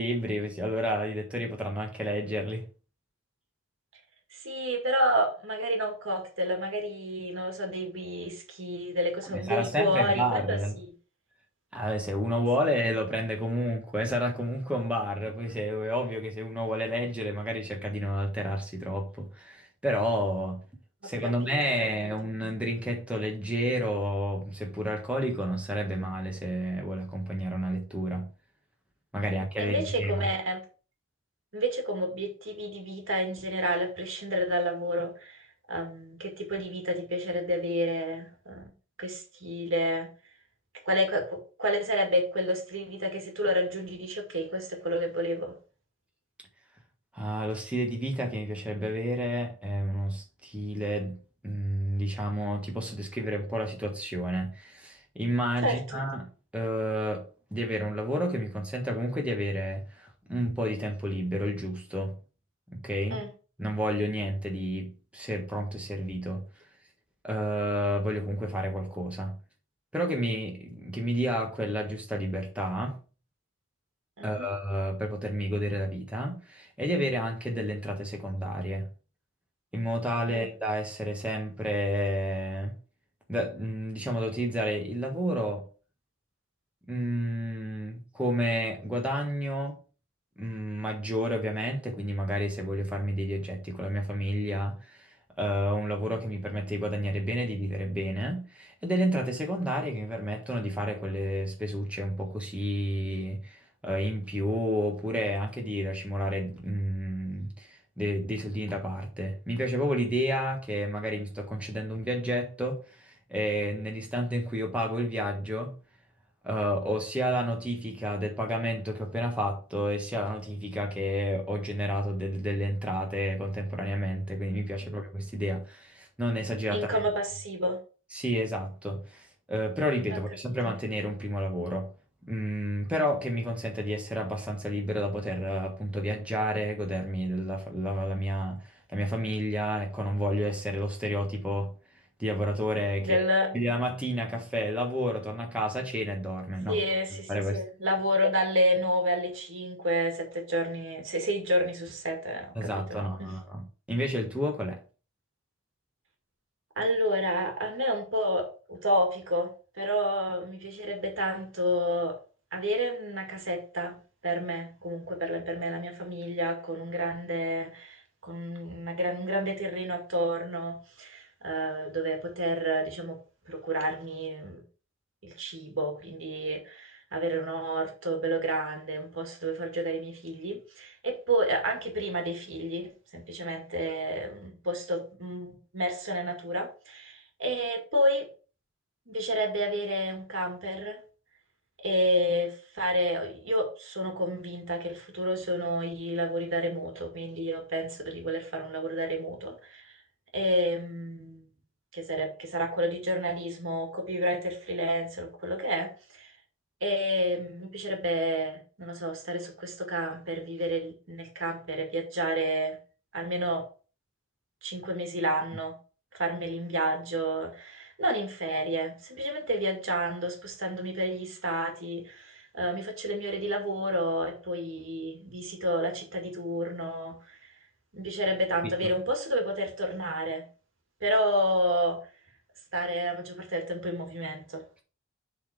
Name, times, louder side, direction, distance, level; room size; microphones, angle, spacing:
voice 1, 0.0-2.6 9.3-10.8 11.7-20.6 21.0-28.3 29.1-30.3 47.1-51.2 51.4-57.2 57.5-62.1 62.7-63.3 63.6-66.4 67.2-69.3 69.9-73.0 74.2-78.9 79.7-82.8 83.3-85.6 86.9-89.8 90.4-95.1 95.4-115.8 116.4-127.0 128.1-131.9 132.3-141.7 142.2-143.2 143.5-146.8 147.3-147.6 152.5-154.8, equal, 5° right, 1.4 m, -30 dB
voice 2, 4.3-10.9 21.0-21.6 21.8-21.9 29.2-30.6 31.5-38.6 39.0-40.1 40.9-45.6 55.6-55.8 63.1-63.3 74.2-74.5 80.3-80.5 124.8-125.0 126.7-127.8 130.1-130.2 143.0-143.6 146.7-153.3 156.8-159.5 159.8-162.2 162.5-164.0 164.2-173.2 173.5-174.6 175.2-188.3 189.1-191.0 191.8-199.9 200.3-201.5 201.9-206.3 206.8-212.8 213.1-213.6 214.6-215.8 216.1-227.4 227.9-230.4 231.0-232.0 232.7-234.6, equal, 80° right, 2.0 m, -30 dB
7.2 x 4.1 x 4.9 m
head